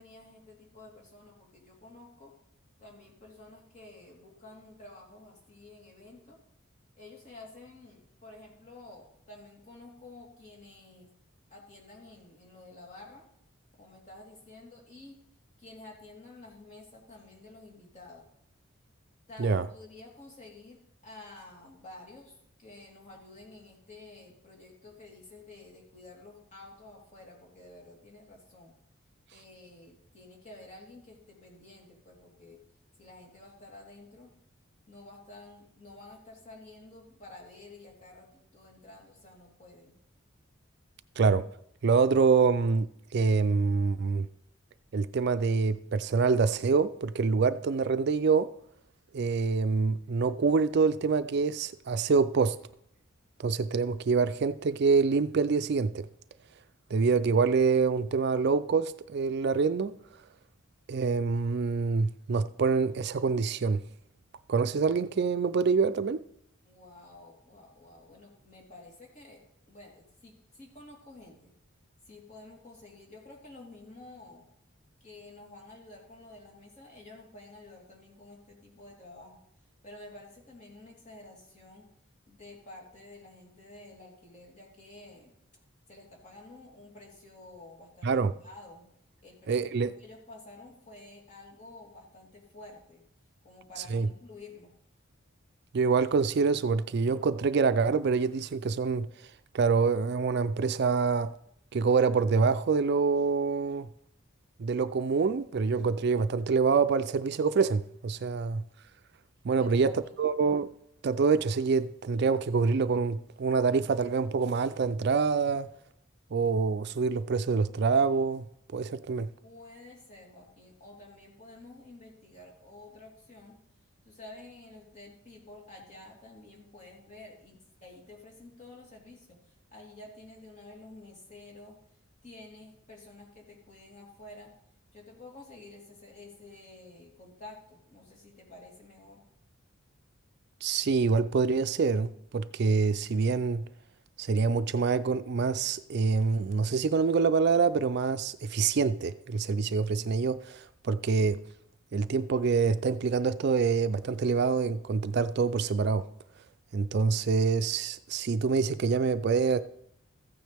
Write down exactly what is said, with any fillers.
tenías este tipo de personas, porque yo conozco también personas que buscan trabajos así en eventos. Ellos se hacen, por ejemplo, también conozco quienes atiendan en, en lo de la barra, como me estabas diciendo, y quienes atiendan las mesas también de los invitados. También yeah. podría conseguir a varios que nos ayuden en este proyecto que dices de, de cuidar los autos afuera, porque de verdad tienes razón. Eh, tiene que haber alguien que esté pendiente, pues, porque si la gente va a estar adentro, no, va a estar, no van a estar saliendo para ver y acá ratito entrando, o sea, no pueden. Claro. Lo otro, eh, el tema de personal de aseo, porque el lugar donde arrendé yo eh, no cubre todo el tema que es aseo post. Entonces tenemos que llevar gente que limpie al día siguiente. Debido a que igual es un tema low cost el arriendo, eh, nos ponen esa condición. ¿Conoces a alguien que me podría ayudar también? Wow, wow, wow. Bueno, me parece que, bueno, sí, sí conozco gente, sí podemos conseguir. Yo creo que los mismos que nos van a ayudar con lo de las mesas, ellos nos pueden ayudar también con este tipo de trabajo. Pero me parece también una exageración de parte de la gente del alquiler, ya que se le está pagando un, un precio bastante Claro. elevado. El Eh, presupuesto que le- ellos pasaron fue algo bastante fuerte, como para no sí. incluirlo. Yo igual considero eso porque yo encontré que era caro, pero ellos dicen que son, claro, es una empresa que cobra por debajo de lo, de lo común, pero yo encontré que es bastante elevado para el servicio que ofrecen. O sea, bueno, pero ya está Bueno, todo, está todo hecho, así que tendríamos que cubrirlo con un- una tarifa tal vez un poco más alta de entrada o subir los precios de los tragos, puede ser también. puede ser, Joaquín, o también podemos investigar otra opción. Tú sabes, en Hotel People, allá también puedes ver y ahí te ofrecen todos los servicios. Ahí ya tienes de una vez los meseros, tienes personas que te cuiden afuera. Yo te puedo conseguir ese, ese contacto, no sé si te parece mejor. Sí, igual podría ser, porque si bien sería mucho más, econ- más em, no sé si económico es la palabra, pero más eficiente el servicio que ofrecen ellos, porque el tiempo que está implicando esto es bastante elevado en contratar todo por separado. Entonces, si tú me dices que ya me puedes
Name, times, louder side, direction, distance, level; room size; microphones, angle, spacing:
voice 1, 0.0-2.3 2.8-6.4 7.0-11.1 11.5-13.3 13.8-15.2 15.6-18.2 19.3-28.8 29.3-32.6 33.0-34.3 34.9-39.9 66.6-69.4 69.7-71.5 72.0-74.5 75.0-79.4 79.8-81.9 82.3-85.3 85.9-88.9 89.2-89.6 90.0-93.0 93.4-94.7 109.5-110.1 119.4-123.6 124.0-131.8 132.2-134.5 134.9-139.2, left 2 dB, 35° left, 3.4 m, -51 dB
voice 2, 41.2-41.5 41.8-42.9 43.1-44.3 44.9-48.5 49.1-52.6 53.4-56.1 56.9-59.9 60.9-63.8 64.5-66.2 88.0-88.3 89.5-89.9 93.9-94.1 95.7-99.1 99.5-101.3 101.7-103.9 104.6-108.6 109.4-110.7 111.0-115.7 116.3-118.4 118.7-119.3 140.6-143.6 144.2-151.4 151.9-156.0 156.7-159.6, right 5 dB, 50° right, 0.4 m, -26 dB
14.5 x 9.4 x 3.4 m
head